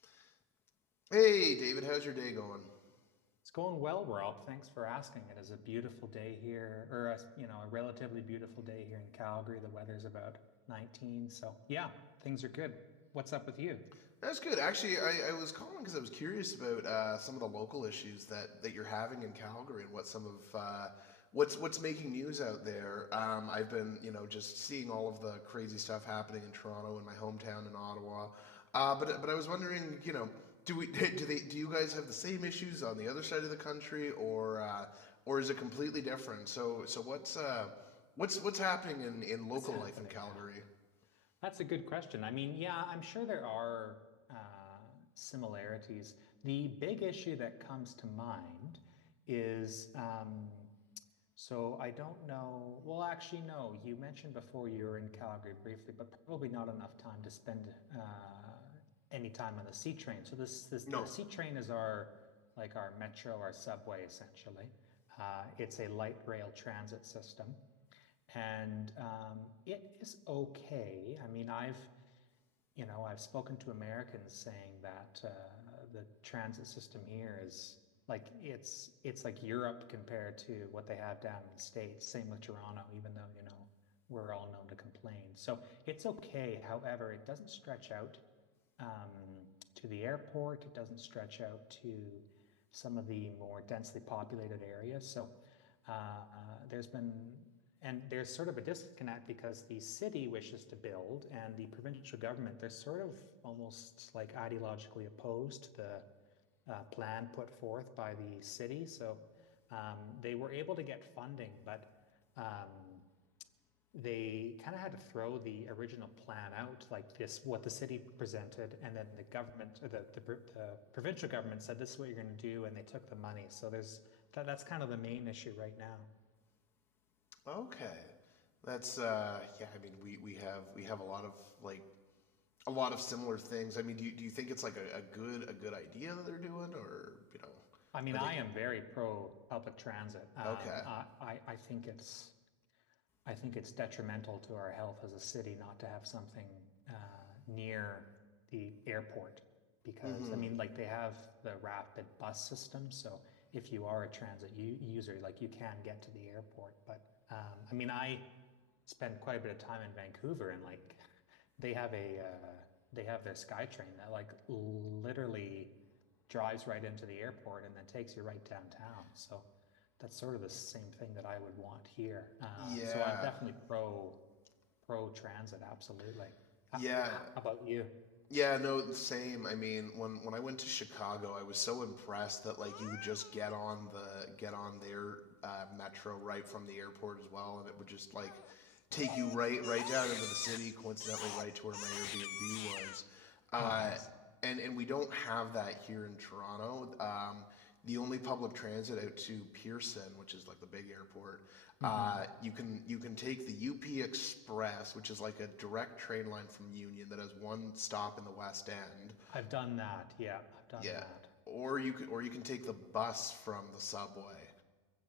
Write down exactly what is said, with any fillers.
Hey, David, how's your day going? It's going well, Rob. Thanks for asking. It is a beautiful day here, or a, you know, a relatively beautiful day here in Calgary. The weather's about nineteen, so yeah, things are good. What's up with you? That's good. Actually, I, I was calling because I was curious about uh, some of the local issues that, that you're having in Calgary and what some of uh, what's what's making news out there. Um, I've been, you know, just seeing all of the crazy stuff happening in Toronto and my hometown in Ottawa. Uh, but but I was wondering, you know, do we do they do you guys have the same issues on the other side of the country, or uh, or is it completely different? So so what's uh, what's what's happening in, in What's local life in happening? Yeah. Calgary? That's a good question. I mean, yeah, I'm sure there are uh, similarities. The big issue that comes to mind is, um, so I don't know, well, actually, no, you mentioned before you were in Calgary briefly, but probably not enough time to spend uh, any time on the C train. So this, this the No. C train is our, like our metro, our subway, essentially. Uh, it's a light rail transit system. And um, it is okay. I mean, I've, you know, I've spoken to Americans saying that uh, the transit system here is like it's it's like Europe compared to what they have down in the States. Same with Toronto, even though, you know, we're all known to complain. So it's okay. However, it doesn't stretch out um, to the airport. It doesn't stretch out to some of the more densely populated areas. So uh, uh, there's been And there's sort of a disconnect because the city wishes to build and the provincial government, they're sort of almost like ideologically opposed to the uh, plan put forth by the city. So um, they were able to get funding, but um, they kind of had to throw the original plan out, like this, what the city presented, and then the government, or the, the, the provincial government said, this is what you're going to do, and they took the money. So there's that, that's kind of the main issue right now. Okay, that's uh, yeah. I mean, we, we have we have a lot of like a lot of similar things. I mean, do you, do you think it's like a, a good a good idea that they're doing, or you know? I mean, I they... am very pro public transit. Um, okay. I, I think it's I think it's detrimental to our health as a city not to have something uh, near the airport because mm-hmm. I mean, like they have the rapid bus system, so if you are a transit u- user, like you can get to the airport, but. Um, I mean, I spend quite a bit of time in Vancouver, and like they have a uh, they have their SkyTrain that like literally drives right into the airport and then takes you right downtown. So that's sort of the same thing that I would want here. Um, so I'm Yeah. definitely pro pro transit, absolutely. How, Yeah. how about you? Yeah, no, the same. I mean, when when I went to Chicago, I was so impressed that like you would just get on the get on their uh, metro right from the airport as well, and it would just like take you right right down into the city, coincidentally right to where my Airbnb was. Uh, Nice. and and we don't have that here in Toronto. Um, the only public transit out to Pearson, which is like the big airport, uh, you can you can take the U P Express, which is like a direct train line from Union that has one stop in the West End. I've done that. Yeah, I've done Yeah, that. or you can or you can take the bus from the subway.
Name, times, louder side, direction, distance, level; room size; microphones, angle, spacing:
voice 1, 1.1-2.7 14.2-30.3 30.7-40.6 60.9-61.1 127.5-128.1 128.6-131.8 132.6-137.6 138.1-138.3 140.4-140.9 150.0-150.5 172.6-173.3 176.0-176.2 176.8-177.2 178.3-194.0 194.4-209.4 210.8-211.0 211.5-214.6, left 7 dB, 15° left, 0.8 m, -40 dB
voice 2, 3.5-10.4 10.7-11.9 12.2-12.8 13.1-13.8 39.5-40.5 41.4-44.0 44.3-50.7 51.4-58.8 59.1-62.1 62.6-64.7 65.1-67.6 67.9-71.9 72.8-77.8 78.1-83.7 84.1-88.1 88.8-89.5 89.8-92.2 92.7-97.5 97.8-106.0 106.7-109.2 109.7-111.8 112.4-113.0 113.9-126.1 137.9-142.3 143.3-148.1 148.5-149.3 149.8-157.0 157.3-158.2 159.0-162.7 162.9-165.7 166.3-169.4 170.0-174.2 174.9-176.3 176.7-177.9 193.6-194.1 201.8-202.1 209.3-211.2, left 12 dB, 65° left, 0.9 m, -44 dB
Crying sobbing, 182.6-183.5 188.2-188.5 188.9-193.0, left 20 dB, 45° left, 0.4 m, -44 dB
23.5 x 7.9 x 6.6 m
supercardioid pair, 155°, 16 cm